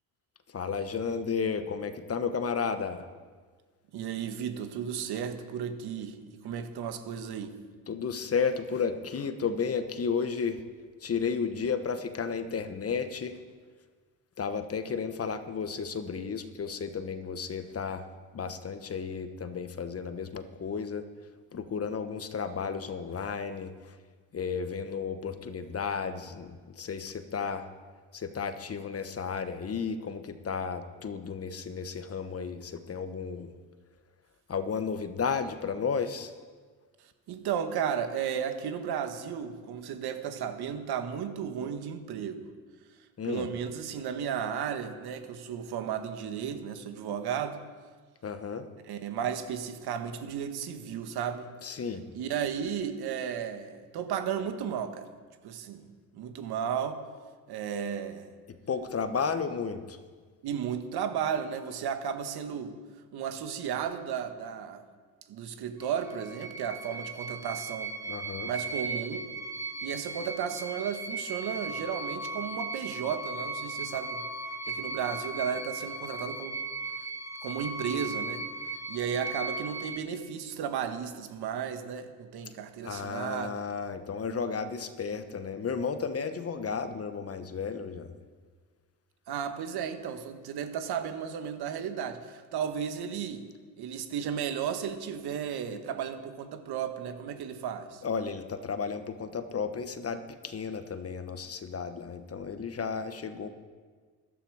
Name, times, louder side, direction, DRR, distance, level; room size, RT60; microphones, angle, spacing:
voice 1, 0.5-3.1 7.9-10.6 11.0-13.4 14.4-18.1 18.3-21.1 21.5-23.9 24.3-27.7 28.1-33.5 34.5-36.3 43.2-43.5 48.2-48.7 51.6-52.1 58.5-60.0 68.1-68.5 82.8-88.1 98.0-103.5, left 5 dB, 35° left, 10 dB, 1.2 m, -33 dB
voice 2, 3.9-7.5 37.3-42.4 43.2-47.6 48.9-51.5 52.1-55.1 55.4-55.9 56.1-57.0 57.5-58.3 60.4-62.8 63.1-64.8 65.3-67.9 68.4-69.3 69.8-74.2 74.7-76.6 77.4-78.4 78.9-83.5 89.3-93.4 93.8-98.0, right 8 dB, 70° right, 8 dB, 1.6 m, -34 dB
sound 1, 65.8-80.0, right 3 dB, 10° right, 1.6 m, -37 dB
14.0 x 12.5 x 4.9 m, 1.5 s
supercardioid pair, 80°, 40 cm